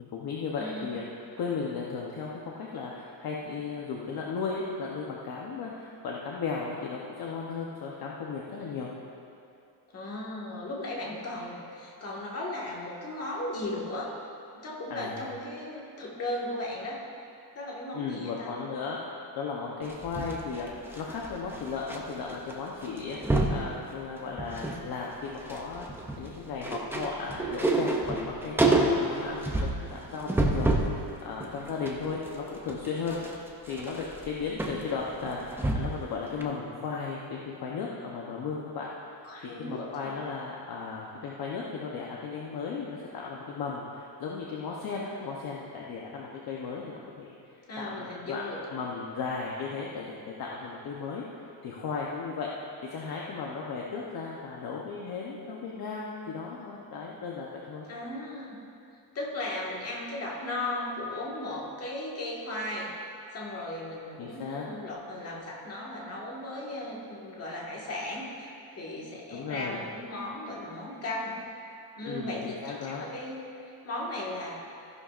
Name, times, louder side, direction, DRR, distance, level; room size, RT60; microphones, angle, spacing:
voice 1, 0.0-8.9 14.9-15.3 17.9-19.0 19.3-23.2 23.5-25.9 26.2-33.4 33.7-38.9 39.4-47.3 47.8-48.4 48.7-52.5 52.8-57.9 64.2-64.7 69.3-69.8 72.1-73.1, left 5 dB, 50° left, -3 dB, 0.9 m, -35 dB
voice 2, 0.6-0.9 9.9-14.2 14.6-17.0 17.6-18.5 39.2-40.1 47.7-48.6 57.9-58.6 59.1-62.9 63.3-71.4 72.0-74.5, left 1 dB, 30° left, -4 dB, 1.7 m, -36 dB
sound 1, 19.8-22.0 22.3-22.5 22.8-23.6 24.2-24.8 25.1-31.0 31.4-36.1 36.4-36.5, right 2 dB, 5° right, 0.4 m, -29 dB
14.5 x 11.0 x 2.5 m, 2.6 s
cardioid pair, 170°, 47 cm